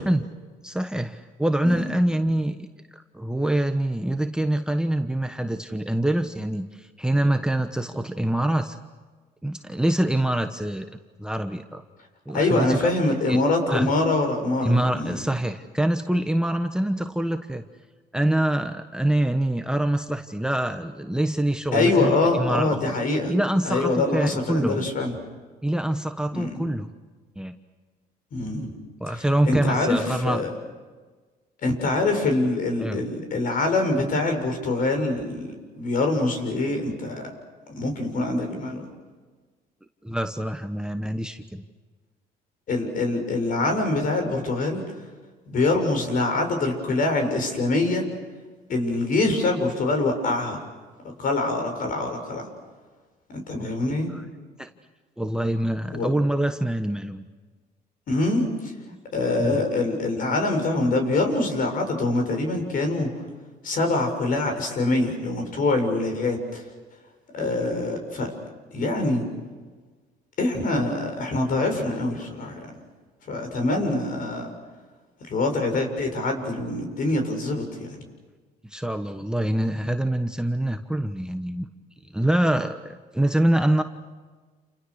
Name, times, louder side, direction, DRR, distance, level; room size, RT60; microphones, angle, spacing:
voice 1, 0.6-2.6 2.9-8.8 9.4-10.9 11.2-11.8 12.3-12.9 13.3-13.4 13.7-13.9 14.6-17.6 18.1-23.0 23.3-24.9 25.6-26.9 27.4-27.6 29.0-30.4 32.8-33.0 40.0-41.6 54.1-54.2 54.6-54.7 55.2-57.3 58.9-59.0 59.4-59.6 78.7-81.7 82.1-83.8, right 1 dB, 5° right, 6 dB, 1.2 m, -25 dB
voice 2, 12.3-15.2 21.7-23.3 23.6-25.2 26.3-26.6 28.3-28.7 29.1-30.5 31.6-37.2 37.7-38.9 42.7-44.8 45.5-48.0 48.7-50.6 51.0-52.5 53.3-54.1 55.9-56.1 58.1-58.7 59.1-63.1 63.6-66.6 67.3-68.3 68.7-69.2 70.4-72.5 73.3-74.5 75.3-77.9, left 2 dB, 55° left, 5 dB, 7.2 m, -24 dB
29.5 x 29.0 x 6.6 m, 1.4 s
cardioid pair, 110°, 17 cm